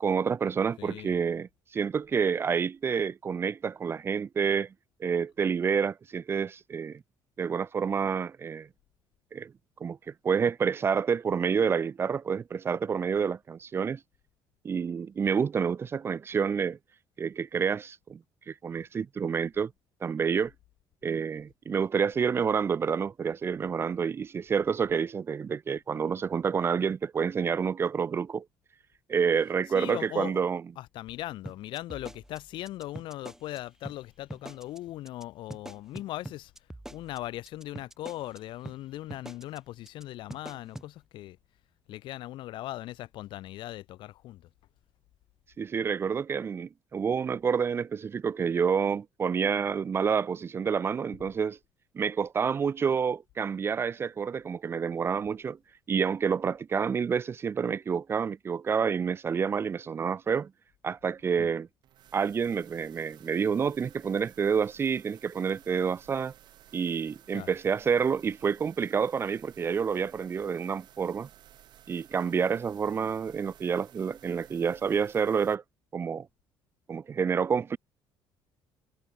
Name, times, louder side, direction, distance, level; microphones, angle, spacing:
voice 1, 0.0-4.7 5.0-7.0 7.4-8.7 9.3-9.5 9.8-14.0 14.6-16.8 17.2-18.2 18.5-19.7 20.0-20.5 21.0-28.4 29.1-30.6 45.6-51.6 51.9-55.6 55.9-60.5 60.8-61.7 62.1-66.3 66.7-71.3 71.9-75.6 75.9-76.3 76.9-77.8, right 6 dB, 25° right, 0.8 m, -28 dB
voice 2, 0.8-1.2 29.7-30.4 30.8-36.5 36.9-41.4 41.9-44.5 61.4-61.5 67.3-67.5, left 15 dB, 65° left, 1.8 m, -39 dB
sound 1, 31.5-33.6 33.9-34.0 34.3-34.8 35.1-35.2 35.5-38.4 38.7-38.8 39.1-39.6 39.9-40.0 40.3-40.9, right 1 dB, 5° right, 3.6 m, -43 dB
sound 2, 61.8-75.5, right 12 dB, 55° right, 4.9 m, -56 dB
cardioid pair, 155°, 9 cm